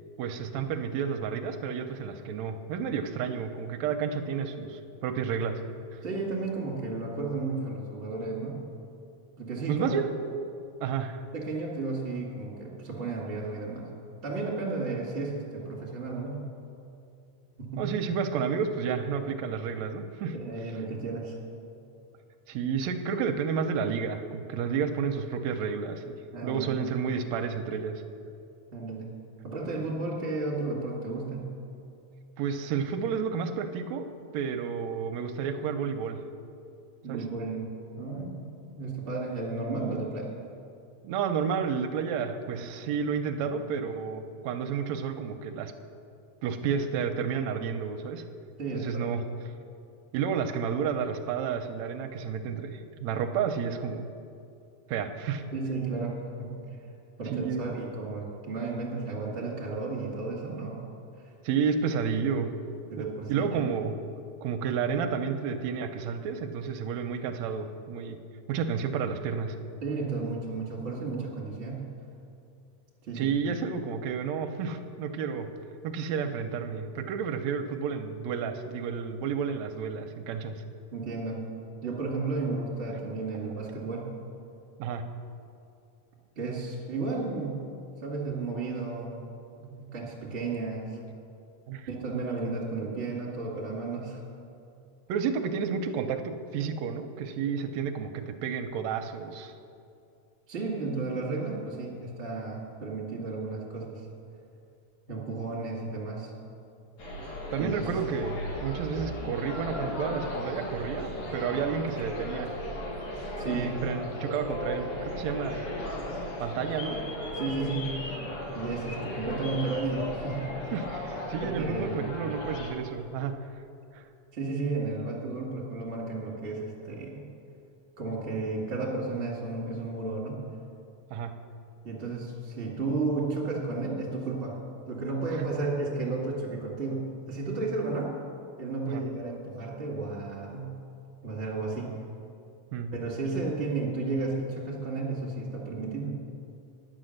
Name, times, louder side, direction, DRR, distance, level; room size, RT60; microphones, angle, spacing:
voice 1, 0.2-5.6 5.9-6.0 9.7-10.1 10.8-11.2 17.8-20.4 22.5-26.2 26.4-28.0 32.4-34.1 34.3-36.2 37.1-37.2 41.0-45.7 46.4-48.2 48.7-49.2 50.1-54.0 54.9-55.4 57.3-57.6 61.4-62.5 63.0-63.9 64.4-68.2 68.5-69.6 73.2-75.5 75.8-80.6 84.8-85.0 91.7-91.9 95.1-99.6 107.5-112.5 113.4-115.7 116.4-117.0 120.7-123.3 123.9-124.0 131.1-131.3 135.4-135.5 138.9-139.0 142.7-142.9, right 6 dB, 75° right, 7 dB, 1.8 m, -31 dB
voice 2, 6.0-8.6 9.4-10.0 11.3-13.9 14.2-16.5 17.6-17.9 20.3-21.3 26.3-26.7 28.7-29.1 29.4-31.6 37.0-37.7 37.9-40.3 42.5-42.9 48.6-49.0 55.5-56.6 57.2-60.9 62.9-63.6 69.8-71.9 73.0-73.3 80.9-81.5 81.8-84.1 86.4-87.7 88.0-89.3 89.6-91.0 91.9-94.2 100.5-104.0 105.1-106.3 107.6-107.8 113.4-113.8 117.4-118.0 118.5-120.5 121.4-122.0 124.3-127.3 128.0-130.5 131.8-134.6 134.9-138.1 138.6-140.8 141.2-142.0 142.9-146.2, right 3 dB, 25° right, -4 dB, 2.1 m, -33 dB
sound 1, 107.0-122.7, equal, 55° left, 2.1 m, -36 dB
9.9 x 7.8 x 6.4 m, 2.6 s
omnidirectional pair, 3.4 m